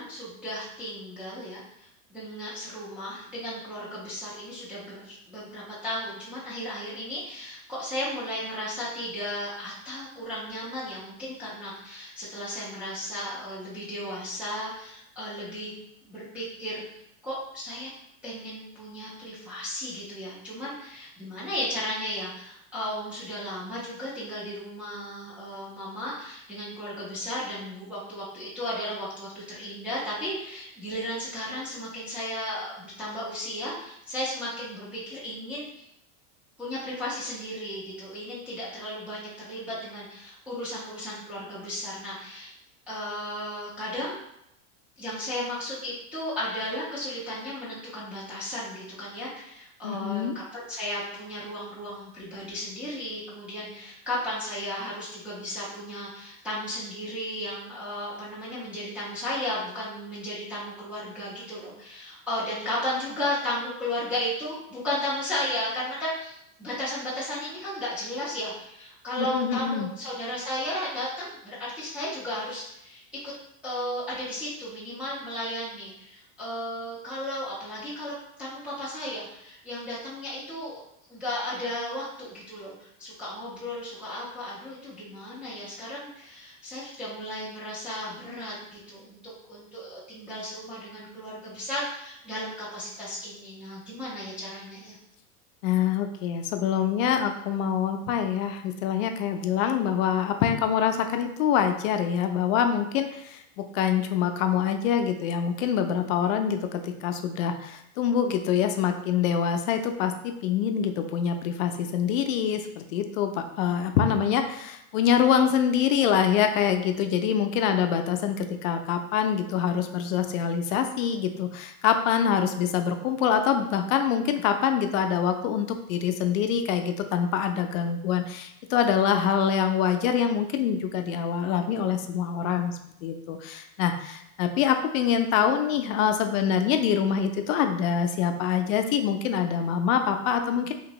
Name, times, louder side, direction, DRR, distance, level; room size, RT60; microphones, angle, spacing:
voice 1, 0.0-15.7 16.0-16.9 17.2-17.9 18.2-35.9 36.6-42.5 42.9-44.2 45.0-73.3 73.6-78.1 78.4-80.8 81.1-89.2 89.5-95.0, left 1 dB, 5° right, -11 dB, 0.3 m, -34 dB
voice 2, 49.8-50.4 69.2-69.9 95.6-132.7 133.0-140.7, left 8 dB, 75° left, 6 dB, 0.5 m, -25 dB
2.8 x 2.6 x 2.9 m, 0.79 s
supercardioid pair, 155°, 40 cm